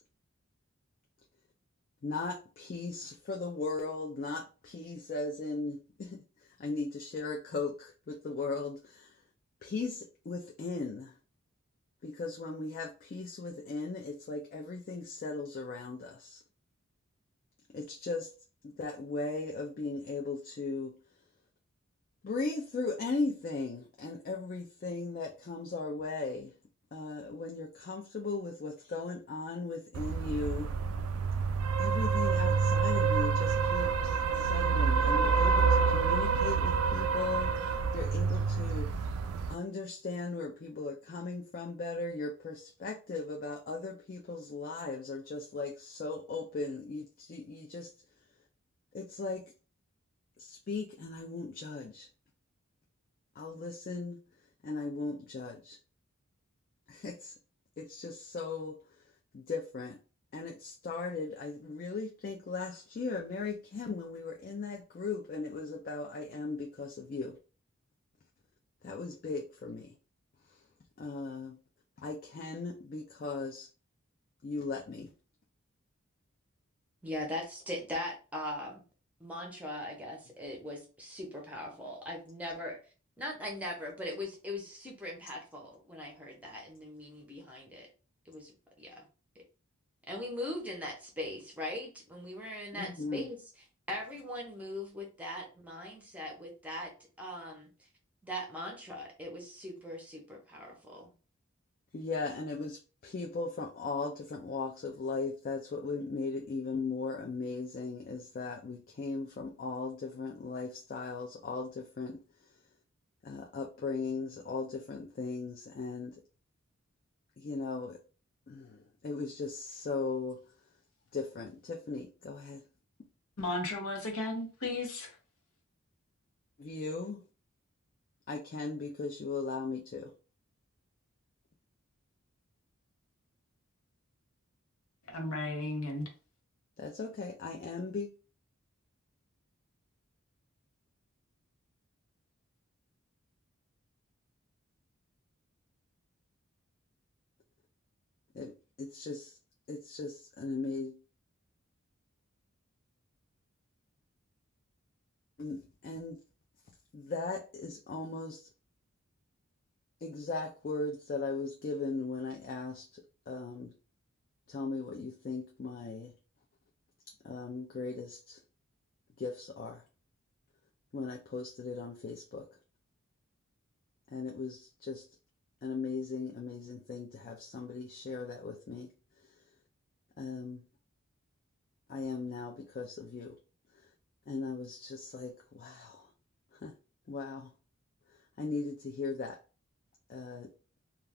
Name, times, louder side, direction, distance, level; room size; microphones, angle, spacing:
voice 1, 2.0-6.2 6.6-9.1 9.6-11.1 12.0-16.4 17.7-18.3 18.6-20.9 22.2-26.5 26.9-30.7 31.8-39.1 39.5-47.9 48.9-49.4 50.4-52.1 53.4-54.2 54.6-55.8 56.9-57.3 57.8-58.8 59.3-60.0 60.3-67.4 68.8-70.0 71.0-71.6 72.0-73.7 74.4-75.1 92.7-93.3 101.9-112.2 113.2-116.2 117.4-118.0 118.5-120.4 121.1-122.6 126.6-127.2 128.3-130.1 136.8-138.1 148.3-148.5 148.8-149.3 149.7-150.9 155.4-156.2 156.9-158.5 160.0-163.7 164.5-166.1 167.2-168.4 169.2-169.8 170.9-172.4 174.1-175.1 175.6-178.9 180.2-180.6 181.9-183.4 184.3-186.1 186.5-186.7 187.1-187.5 188.4-189.4 190.1-190.5, left 3 dB, 40° left, 0.3 m, -38 dB
sound 1, 29.9-39.5, right 5 dB, 85° right, 0.3 m, -28 dB
voice 2, 77.0-78.8 79.2-82.8 83.2-87.9 88.3-89.1 90.1-93.4 93.9-96.9 97.2-97.9 98.2-101.1, left 1 dB, 5° right, 0.6 m, -40 dB
voice 3, 123.4-125.2 135.1-136.1, left 2 dB, 85° left, 0.8 m, -35 dB
2.3 x 2.3 x 3.3 m
head